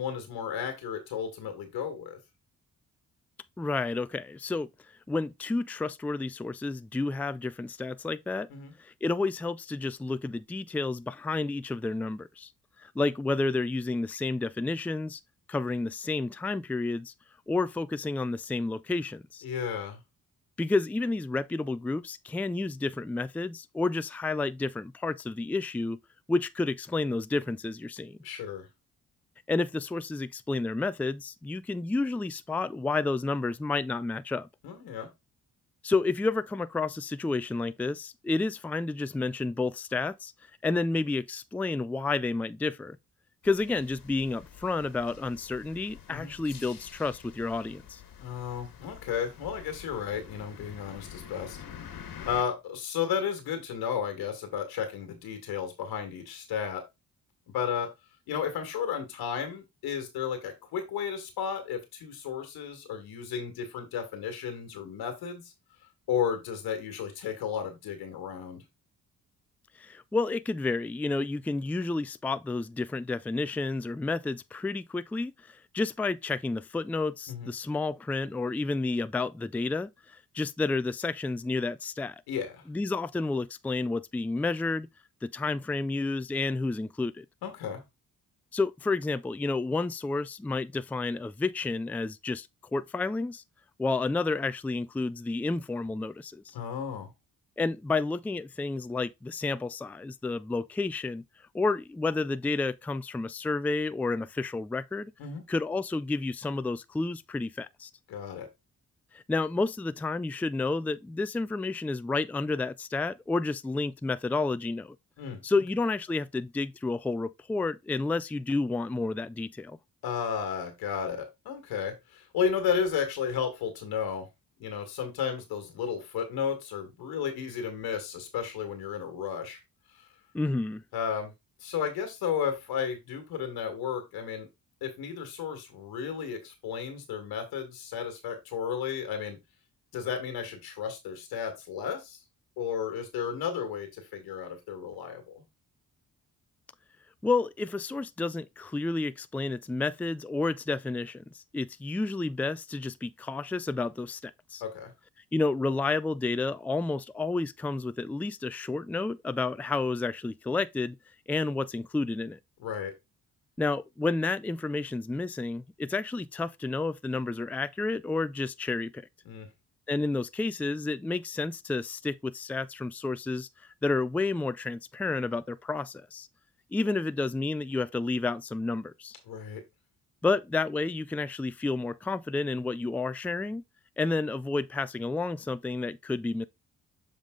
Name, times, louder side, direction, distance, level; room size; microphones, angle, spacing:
voice 1, 0.0-2.2 8.5-8.7 19.4-20.0 28.2-28.7 34.6-35.1 46.1-46.3 48.2-51.6 51.9-56.9 57.5-57.9 58.3-65.5 66.1-68.6 77.3-77.5 82.3-82.6 87.4-87.8 96.5-97.1 105.2-105.4 108.1-108.5 115.2-115.4 120.0-124.3 124.6-129.6 130.9-131.3 131.6-134.5 134.8-139.4 139.9-142.2 142.6-145.4 154.6-154.9 162.6-162.9 169.3-169.5 179.3-179.6, left 7 dB, 90° left, 2.0 m, -33 dB
voice 2, 3.6-4.7 5.1-8.5 8.8-12.5 12.8-15.2 15.5-17.1 17.5-19.4 20.6-26.0 26.3-28.2 29.5-34.5 35.8-40.3 40.6-43.0 43.4-48.0 69.8-82.1 82.7-84.9 85.2-87.3 88.5-92.5 92.7-93.4 93.8-96.5 97.6-101.2 101.5-105.1 105.5-107.9 109.1-115.0 115.4-119.8 130.3-130.8 147.2-154.6 155.3-161.0 161.3-162.4 163.6-169.0 169.9-173.5 173.8-176.3 176.7-179.1 180.2-183.6 184.0-186.5, left 3 dB, 5° left, 0.3 m, -30 dB
sound 1, 43.4-52.4, left 8 dB, 70° left, 1.7 m, -47 dB
7.2 x 3.8 x 3.8 m
supercardioid pair, 60°, 36 cm